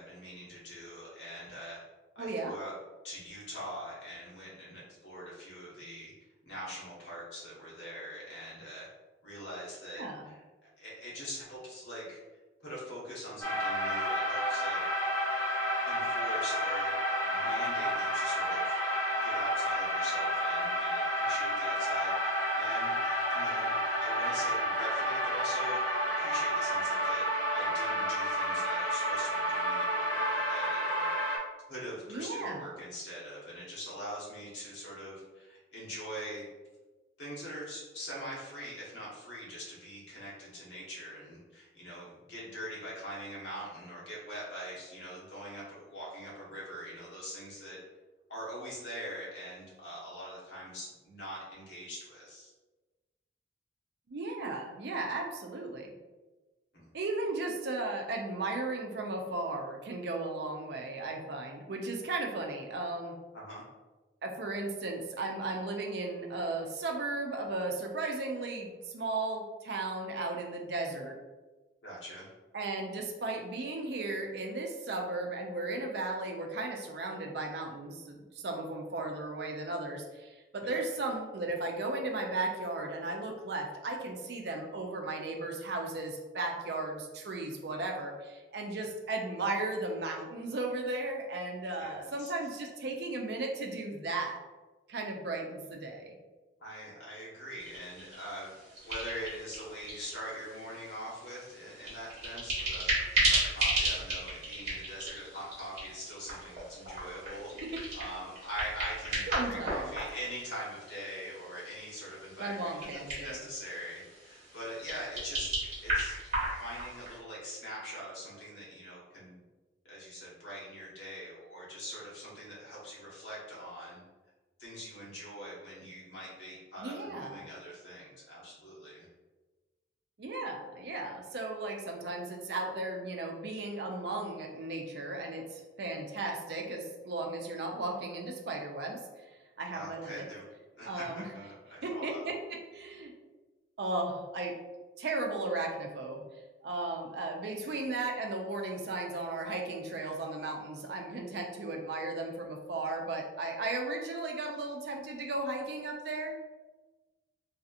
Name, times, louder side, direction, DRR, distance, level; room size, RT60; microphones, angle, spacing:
voice 1, 0.0-1.8 2.1-2.7 3.0-6.1 6.4-8.9 9.2-10.4 10.8-12.2 12.6-14.9 15.8-16.9 17.3-18.8 19.2-27.2 27.5-31.1 31.7-36.4 37.2-47.8 48.3-52.5 56.7-56.9 63.3-63.6 71.8-72.3 80.6-80.8 91.8-92.3 96.6-98.5 98.8-107.5 107.9-115.5 115.8-116.2 116.6-119.4 119.8-124.0 124.6-129.1 139.7-140.4 140.8-142.3 147.6-147.8, equal, 90° left, -6 dB, 1.3 m, -43 dB
voice 2, 2.2-2.6 9.9-10.3 32.1-32.7 54.1-55.9 56.9-63.1 64.2-71.1 72.5-94.4 94.9-96.1 107.6-107.8 109.3-110.0 112.4-113.4 126.8-127.5 130.2-139.0 139.6-140.2 140.8-141.3 141.8-143.1 143.8-144.6 145.0-146.2 146.6-156.4, right 2 dB, 70° right, 2 dB, 0.5 m, -35 dB
sound 1, 13.4-31.4, equal, 10° left, 1.1 m, -30 dB
sound 2, 97.6-117.2, right 1 dB, 40° right, 1.2 m, -36 dB
3.2 x 2.8 x 2.5 m, 1.2 s
head